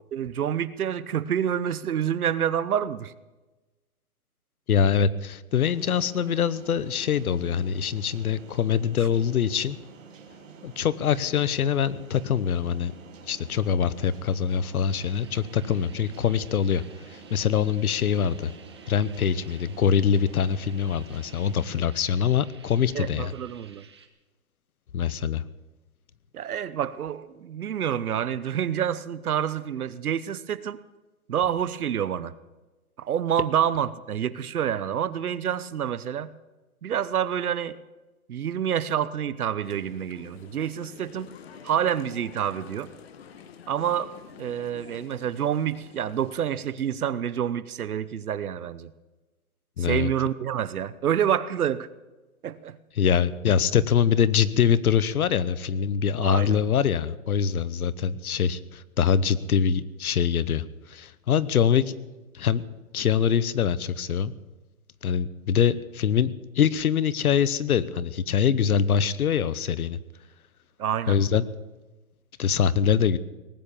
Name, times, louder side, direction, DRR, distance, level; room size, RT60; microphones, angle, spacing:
voice 1, 0.1-3.1 22.9-23.8 26.3-30.8 31.3-32.3 33.0-36.3 36.8-37.8 38.3-41.3 41.6-42.9 43.7-44.1 44.4-48.9 49.8-51.9 52.4-52.8 56.2-56.6 70.8-71.2, right 9 dB, 80° right, 17 dB, 1.0 m, -28 dB
voice 2, 4.7-9.8 10.6-12.9 13.2-16.8 17.1-18.5 18.9-23.3 24.9-25.4 49.8-50.1 53.0-61.9 62.3-62.6 62.9-64.3 65.0-66.3 66.5-70.0 71.1-71.4 72.4-73.2, left 7 dB, 75° left, 17 dB, 1.0 m, -24 dB
sound 1, 5.5-21.8, right 5 dB, 60° right, 3.2 m, -49 dB
sound 2, 14.8-24.1, right 6 dB, 20° right, 0.5 m, -54 dB
sound 3, 39.6-47.1, left 7 dB, 45° left, 1.2 m, -48 dB
19.0 x 9.0 x 7.2 m, 1.2 s
hypercardioid pair, 165°, 44 cm